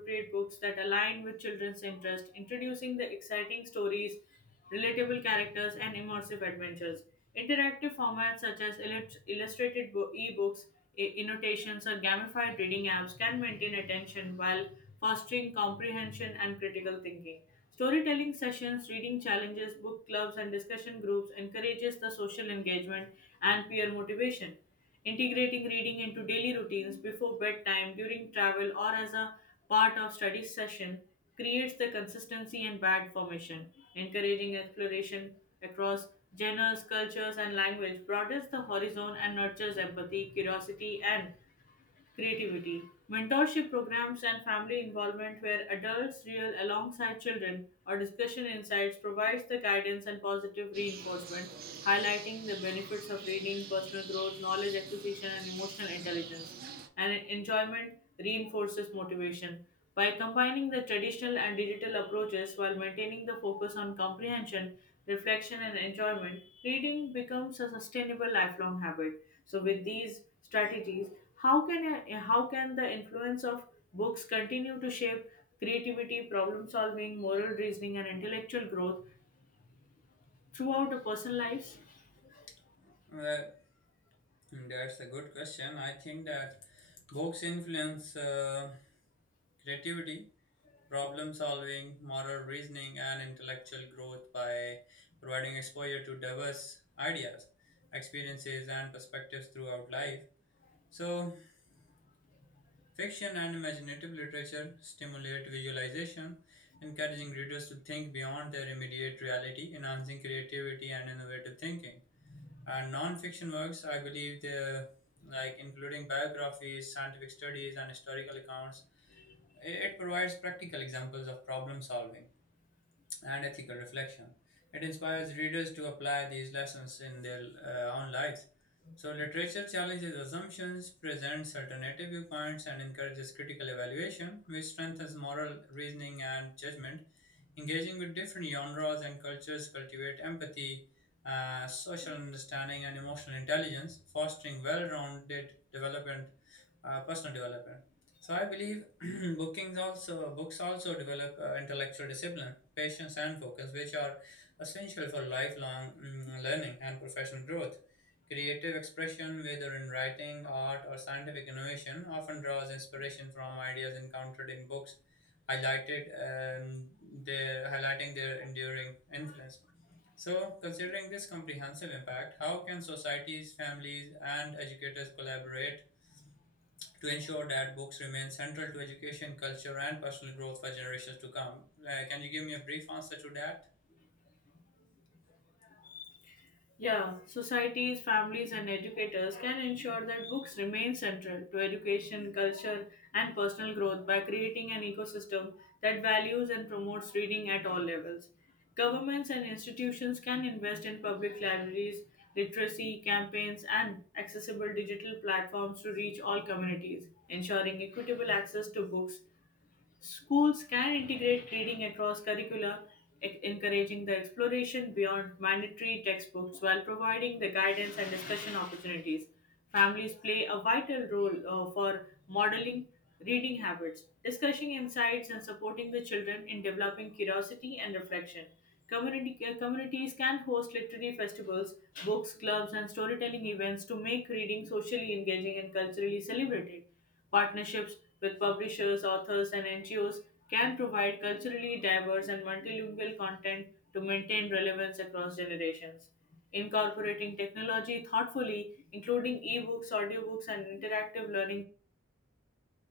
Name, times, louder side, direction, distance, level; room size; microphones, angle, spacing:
voice 1, 0.0-4.1 4.6-7.0 7.3-10.6 11.0-14.7 15.0-17.4 17.8-24.5 25.0-29.4 29.7-31.0 31.4-33.7 33.9-35.3 35.6-36.0 36.3-41.3 42.2-51.5 51.8-56.4 57.0-57.9 58.2-59.6 60.0-64.7 65.1-69.1 69.5-70.2 70.5-71.1 71.4-73.6 73.9-75.3 75.6-79.0 80.5-81.8 82.2-82.5 112.3-112.6 119.2-119.4 128.9-129.0 176.2-176.3 185.8-186.1 186.8-192.9 193.1-198.2 198.8-202.0 202.3-207.0 207.3-209.2 210.0-212.9 213.2-219.2 219.7-222.0 222.3-222.8 223.2-223.9 224.2-228.5 228.9-236.8 237.3-237.9 238.2-240.2 240.5-243.7 243.9-246.0 246.5-248.6 248.9-251.6, left 4 dB, 45° left, 0.7 m, -34 dB
sound 1, 50.7-56.9, right 7 dB, 50° right, 0.5 m, -46 dB
voice 2, 83.1-83.5 84.5-88.8 89.6-90.2 90.9-97.4 97.9-100.2 100.9-101.5 103.0-112.0 112.7-114.9 115.2-118.8 119.5-122.3 123.2-124.3 124.7-128.4 129.0-137.0 137.6-140.8 141.2-147.8 148.3-157.7 158.3-164.9 165.5-169.6 170.2-175.8 177.0-183.6, left 2 dB, 75° left, 1.2 m, -39 dB
5.0 x 2.4 x 4.2 m
head